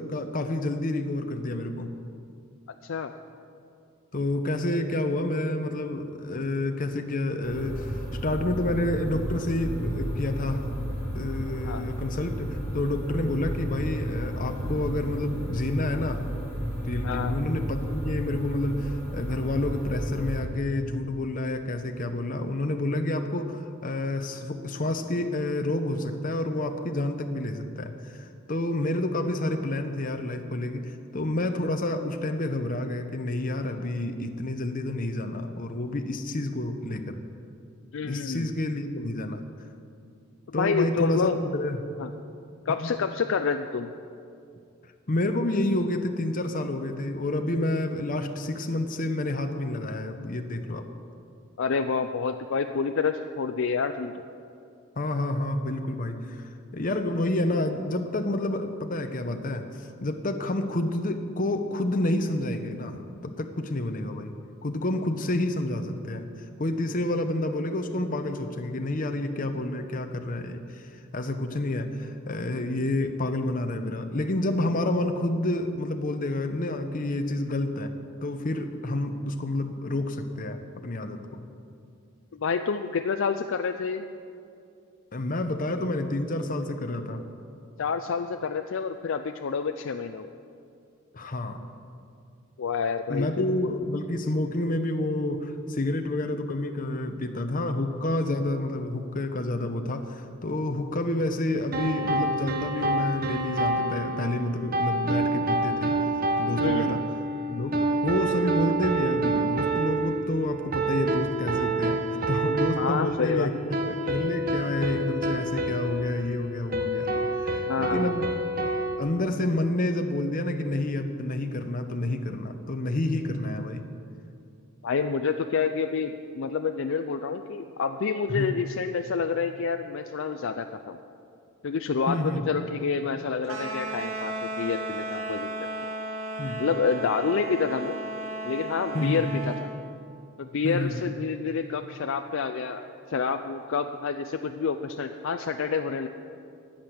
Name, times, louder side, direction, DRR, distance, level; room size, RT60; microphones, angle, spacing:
voice 1, 0.0-1.9 4.1-10.6 11.1-16.2 16.8-37.2 38.0-39.4 40.5-41.8 42.8-42.9 45.1-50.8 55.0-64.3 64.6-77.9 78.2-81.4 85.1-87.2 91.1-91.6 93.1-106.0 106.4-107.0 107.5-107.7 108.0-112.0 112.3-117.1 117.4-118.3 119.0-123.8 128.3-128.5 132.1-132.5 136.4-136.6 138.9-139.4 140.6-141.0, left 1 dB, 40° left, 6 dB, 0.8 m, -29 dB
sound 1, 7.4-20.4, equal, 10° left, 3.2 m, -32 dB
voice 2, 17.0-17.3 37.9-38.5 40.6-41.4 42.0-42.1 42.7-43.9 51.6-54.2 82.3-84.0 87.8-90.3 92.6-93.3 93.6-93.7 106.6-106.9 112.8-113.5 117.7-118.1 124.8-131.0 131.6-135.5 135.8-135.9 136.6-138.0 138.4-139.5 140.4-146.1, left 5 dB, 65° left, 7 dB, 0.4 m, -28 dB
sound 2, 101.7-119.0, right 2 dB, 45° right, 1.0 m, -28 dB
sound 3, 133.4-139.7, right 1 dB, 75° right, 1.9 m, -34 dB
10.5 x 10.0 x 7.9 m, 2.5 s
head